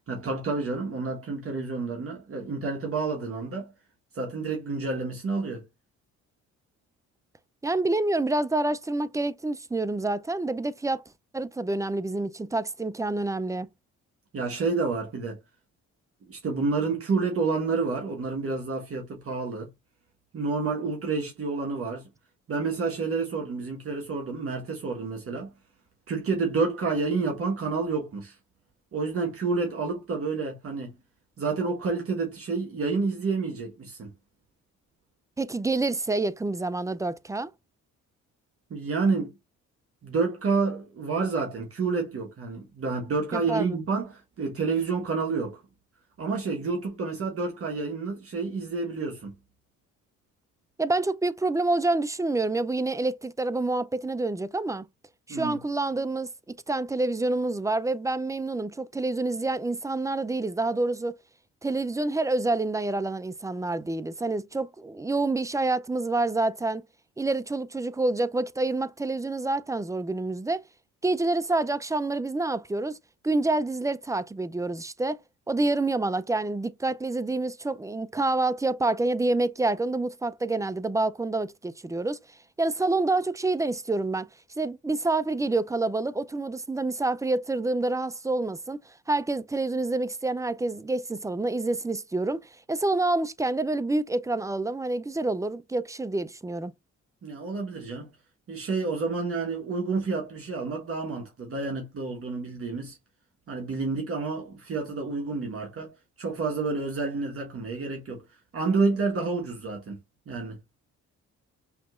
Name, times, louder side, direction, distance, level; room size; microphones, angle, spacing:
voice 1, 0.1-3.7 4.1-5.6 14.3-15.4 16.3-19.7 20.3-22.1 22.5-25.5 26.1-28.3 28.9-31.0 31.4-34.1 38.7-39.3 40.0-45.6 46.2-49.3 55.3-55.6 97.2-98.1 98.5-103.0 103.5-108.2 108.5-110.0 110.3-110.6, right 4 dB, 50° right, 1.4 m, -29 dB
voice 2, 7.6-11.0 11.3-13.7 35.4-37.5 43.3-43.8 50.8-54.8 55.3-61.2 61.6-66.8 67.2-70.6 71.0-73.0 73.2-75.2 75.5-82.2 82.6-84.3 84.6-88.8 89.1-92.4 92.7-96.7, right 2 dB, 10° right, 0.4 m, -27 dB
5.6 x 3.0 x 2.4 m
cardioid pair, 90°, 30 cm